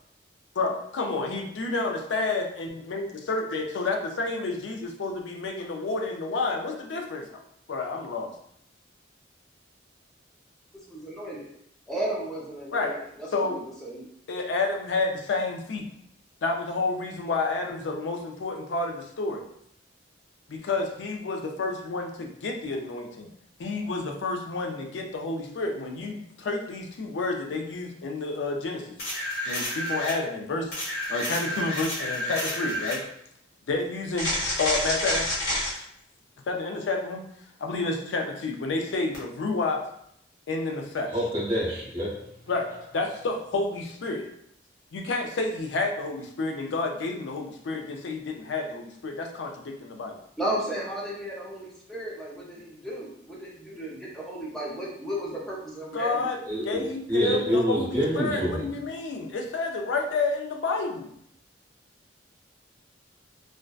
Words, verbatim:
Bro, come on. He drew down the staff and made the serpent, so that's the same as Jesus supposed to be making the water and the wine. What's the difference? Bro, I'm lost. This was anointed. Adam wasn't anointed. Right. That's so Adam had the same feet. That was the whole reason why Adam's the most important part of the story. Because he was the first one to get the anointing. He was the first one to get the Holy Spirit. When you take these two words that they use in the uh, Genesis, and speak on Adam in verse uh, chapter two and verse uh, chapter three, right? They're using uh, that is that the end of chapter one? I believe that's chapter two. When they say the Ruach and the Nefesh. Oh, Kadesh, yeah. Right. That's the Holy Spirit. You can't say he had the Holy Spirit and God gave him the Holy Spirit and say he didn't have the Holy Spirit. That's contradicting the Bible. No, I'm saying, how did he have the Holy Spirit? Like, what did he do? What did he do to get the Holy? Like, what, what was the purpose of God it, gave yeah, him the Holy Spirit? What do you mean? It says it right there in the Bible.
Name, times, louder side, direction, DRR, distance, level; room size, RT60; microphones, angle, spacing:
voice 1, 0.6-7.3 7.7-8.3 12.7-13.0 13.3-13.6 14.3-15.9 16.4-19.4 20.5-23.3 23.6-29.0 29.5-30.7 31.1-33.0 33.7-34.3 34.6-35.5 35.8-35.9 36.5-37.3 37.6-39.9 40.5-41.1 42.5-42.7 42.9-44.3 44.9-50.2 55.9-56.4 56.6-61.1, left 3 dB, 75° left, 3 dB, 0.4 m, -30 dB
voice 2, 10.7-11.5 11.9-14.1 50.4-56.3, right 1 dB, ahead, -6 dB, 0.5 m, -34 dB
sound 1, 29.0-30.2 30.7-33.0 34.2-35.7 39.1-39.2, left 1 dB, 60° left, 1.0 m, -29 dB
voice 3, 41.1-42.2 56.4-56.8 57.1-58.9, equal, 20° right, -7 dB, 1.0 m, -26 dB
2.6 x 2.1 x 2.3 m, 0.70 s
head